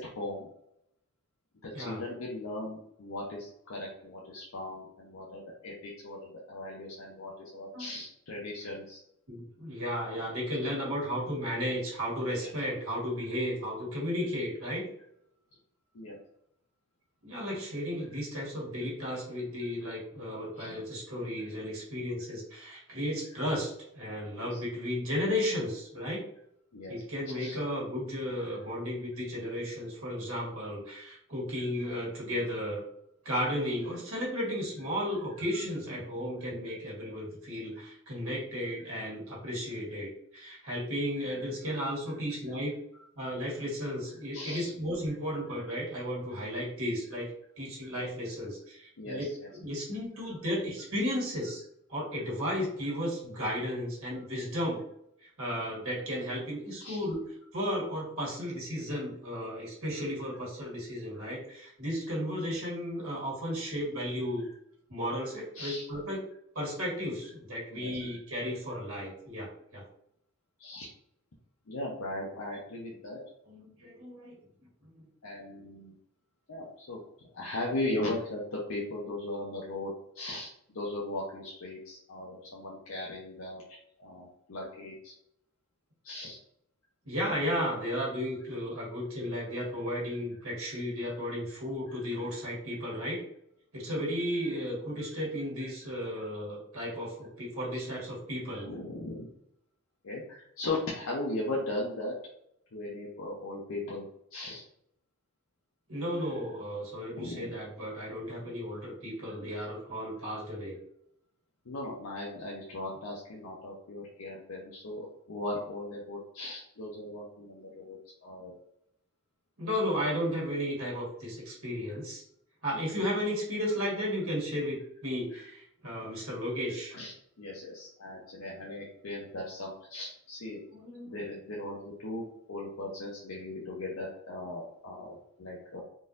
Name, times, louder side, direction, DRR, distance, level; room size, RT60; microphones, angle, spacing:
voice 1, 0.2-0.5 1.6-9.0 12.4-12.5 15.9-16.2 20.6-20.8 24.3-24.6 26.7-26.9 27.3-27.6 31.8-31.9 41.2-41.4 44.3-44.7 49.0-49.5 54.1-54.2 56.8-57.0 65.5-65.9 67.7-68.1 70.6-70.9 71.7-73.2 75.2-76.0 76.5-77.0 77.3-83.6 84.0-85.1 86.0-86.4 91.9-92.0 97.7-97.9 98.6-99.3 100.0-102.1 102.7-104.1 104.3-104.6 107.1-107.6 108.4-108.5 111.7-118.6 122.7-122.8 125.3-125.4 126.9-130.6 131.1-135.8, left 2 dB, 85° left, -3 dB, 0.7 m, -38 dB
voice 2, 9.3-14.9 17.2-26.2 26.9-32.8 33.2-42.7 43.2-49.2 49.5-51.6 51.9-54.8 55.4-57.3 57.5-64.5 64.9-66.2 66.5-69.8 73.5-74.4 74.8-75.0 87.0-93.2 93.7-98.7 105.9-110.8 119.6-122.2 122.6-126.9 130.7-131.2, equal, 80° right, -4 dB, 1.5 m, -34 dB
3.8 x 2.6 x 2.5 m, 0.74 s
head